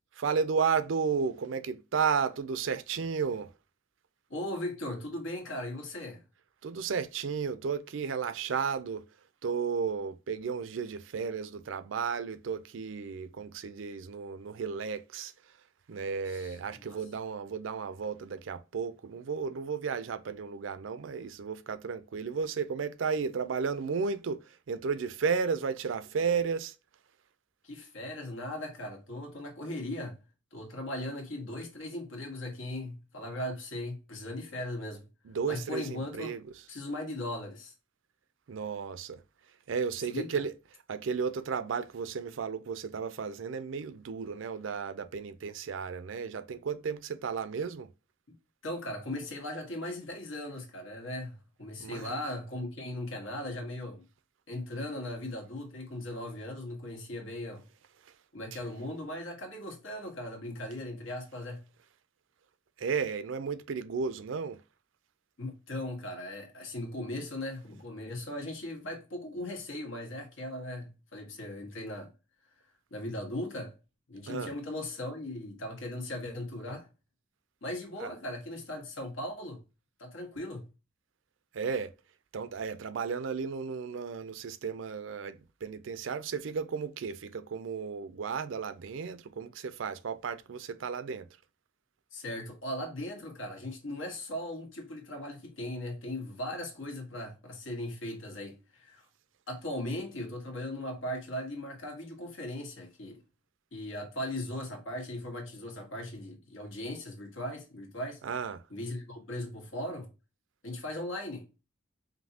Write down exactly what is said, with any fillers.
Fala, Eduardo, como é que tá? Tudo certinho? Ô, Victor, tudo bem, cara? E você? Tudo certinho, tô aqui relaxado, tô peguei uns dias de férias do trabalho e tô aqui, como que se diz, no, no relax, né? Acho que vou dar Nossa. uma, vou dar uma volta daqui a pouco. Não vou, não vou viajar para nenhum lugar não, mas vou ficar tranquilo. E você, como é que tá aí? Trabalhando muito? Entrou de férias? Vai tirar férias? Que férias, nada, cara. Tô, tô na correria. Tô trabalhando aqui dois, três empregos aqui, hein? Falar a verdade pra você, hein? Precisando de férias mesmo. Mas Dois, por três enquanto, empregos. preciso mais de dólares. Nossa. É, eu sei que Sim, cara. aquele, aquele outro trabalho que você me falou que você estava fazendo é meio duro, né? O da, da penitenciária, né? Já tem quanto tempo que você tá lá mesmo? Então, cara, comecei lá já tem mais de dez anos, cara, né? Comecei Ma- lá como quem não quer nada, já meio entrando na vida adulta aí com dezenove anos, não conhecia bem, ó, como é que era o mundo, mas acabei gostando, cara, da brincadeira, entre aspas, né? É, e não é muito perigoso, não? Então, cara, é, assim, no começo, né? No começo a gente vai um pouco com receio, mas é aquela, né? Falei pra você, eu entrei na, na vida adulta, a gente não tinha Ah, muita noção e, e tava querendo se aventurar. Mas de boa, ah, cara, aqui no estado de São Paulo, tá tranquilo. é. Então, é, trabalhando ali no, no, na- no sistema ah, penitenciário, você fica como o quê? Fica como guarda lá dentro? Como que você faz? Qual parte que você tá lá dentro? Certo. Ó, lá dentro, cara, a gente não é só um tipo de trabalho que tem, né? Tem várias coisas para para serem feitas aí. Atualmente, eu estou trabalhando numa parte lá de marcar videoconferência, que, que atualizou essa parte, informatizou essa parte de, de audiências virtuais, virtuais. Ah, Em vez de levar o preso para o fórum, a gente faz online.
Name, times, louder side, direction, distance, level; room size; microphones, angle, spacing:
voice 1, 0.1-3.5 6.6-9.1 9.4-15.3 15.9-26.7 35.3-36.4 38.5-39.2 39.7-40.5 40.9-47.9 51.8-52.1 58.1-58.2 58.5-58.6 62.8-64.6 74.3-74.5 78.0-78.1 81.5-81.9 82.3-91.3 108.2-108.6, right 6 dB, 75° right, 0.4 m, -33 dB
voice 2, 4.3-6.2 16.3-16.5 16.9-17.0 27.6-30.2 30.5-35.0 35.5-36.4 36.7-37.7 40.1-40.3 48.6-54.0 54.5-57.6 58.3-61.6 65.4-72.1 72.9-73.7 74.1-76.9 77.6-79.6 80.0-80.6 92.1-99.1 99.5-103.2 103.7-108.2 108.7-110.1 110.6-111.5, left 1 dB, 85° left, 1.4 m, -38 dB
5.2 x 2.7 x 2.7 m
head